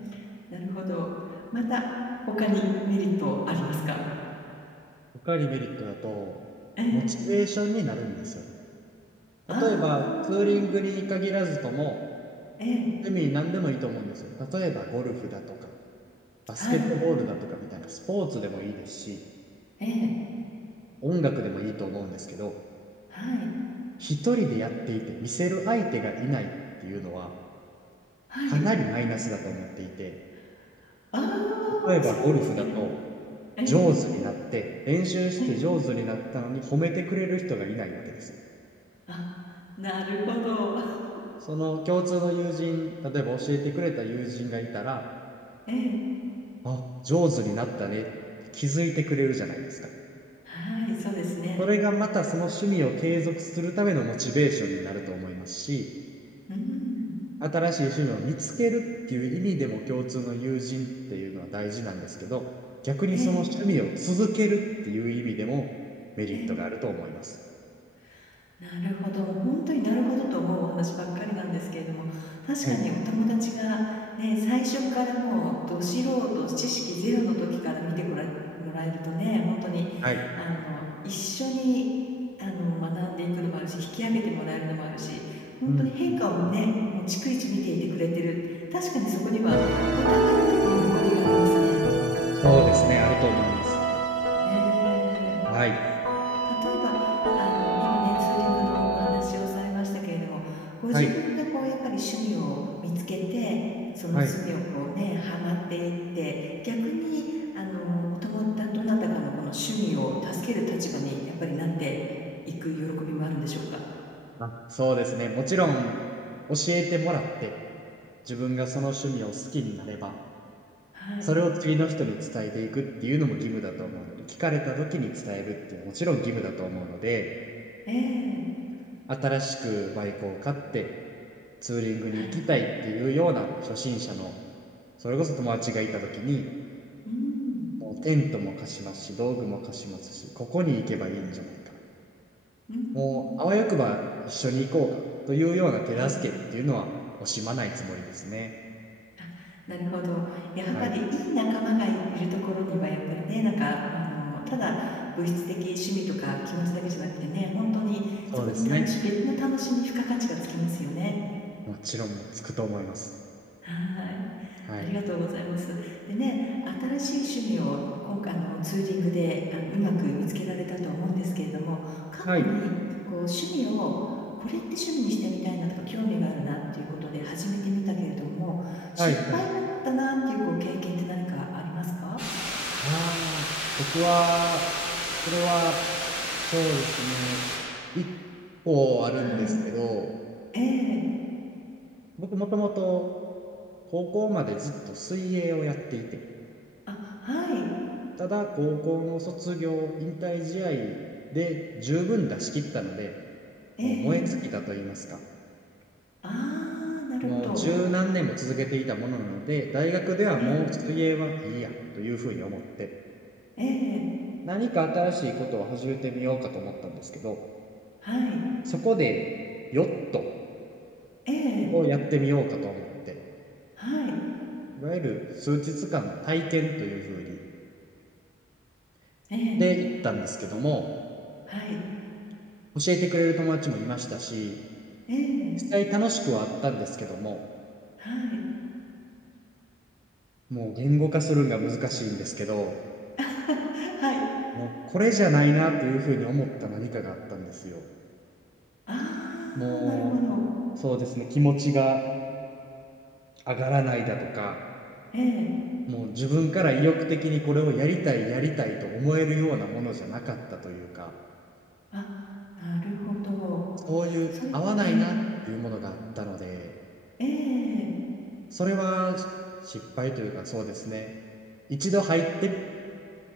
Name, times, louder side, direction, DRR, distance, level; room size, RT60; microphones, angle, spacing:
voice 1, 0.5-1.1 1.5-1.8 2.2-4.1 6.8-7.1 9.5-10.6 12.6-12.9 16.5-16.8 19.8-20.1 23.1-23.5 28.3-28.6 31.1-32.8 33.6-33.8 35.4-35.6 39.1-39.2 39.8-41.0 45.7-46.0 50.4-51.7 56.5-57.1 63.1-63.4 66.3-66.5 68.1-68.3 68.6-78.3 78.6-81.8 82.4-86.7 86.9-91.8 94.4-95.4 96.4-103.7 104.0-112.0 112.6-113.8 120.9-121.3 127.9-128.4 132.1-132.4 137.0-137.7 142.7-143.3 145.9-146.1 149.2-161.2 163.6-167.8 168.0-172.7 173.1-182.2 189.2-189.5 190.5-191.0 196.9-197.0 197.2-197.6 203.8-204.2 206.2-207.6 210.3-210.6 213.6-214.0 218.0-218.4 221.3-221.7 223.8-224.1 229.3-229.6 231.5-231.8 235.1-235.5 238.0-238.4 243.2-244.2 248.9-250.4 255.1-255.5 261.9-262.1 262.6-263.6 264.4-265.2 267.2-267.9, left 1 dB, 45° left, -4 dB, 2.5 m, -29 dB
voice 2, 5.2-6.3 6.9-8.4 9.6-12.0 13.0-15.4 16.5-19.2 21.0-22.5 24.0-26.5 26.8-27.3 28.5-30.2 31.8-32.9 33.7-38.3 41.5-45.0 46.6-48.1 48.5-49.8 51.6-55.9 57.4-62.5 62.8-65.7 66.2-67.4 72.6-72.8 80.0-80.2 85.7-86.2 92.4-93.8 95.4-95.8 100.9-101.1 104.1-104.3 114.4-115.9 116.5-117.5 118.3-120.1 121.2-127.3 129.1-130.9 131.6-134.3 135.0-136.4 137.8-141.5 142.9-144.0 144.3-145.0 145.3-146.9 147.2-148.5 150.7-150.9 158.3-158.8 161.7-163.1 164.6-164.9 172.2-172.5 179.0-179.4 182.8-183.5 183.8-184.6 185.3-185.8 186.4-187.4 187.9-188.1 188.7-190.1 192.2-193.1 193.9-196.2 198.2-201.0 201.3-203.1 203.8-205.2 207.2-212.9 214.4-217.4 218.7-219.3 219.7-220.3 221.7-223.2 224.8-227.4 229.6-230.9 232.7-234.6 235.7-237.4 240.5-242.7 244.6-247.8 249.5-250.1 250.8-252.0 253.5-254.6 255.9-261.1 263.9-265.1 265.5-266.7 268.5-269.2 269.6-271.1 271.7-272.5, right 1 dB, 25° right, 4 dB, 0.6 m, -27 dB
sound 1, 89.5-99.2, right 2 dB, 85° right, 1.2 m, -24 dB
sound 2, 182.2-187.6, equal, 5° right, 3.9 m, -31 dB
19.0 x 13.5 x 3.7 m, 2.7 s
head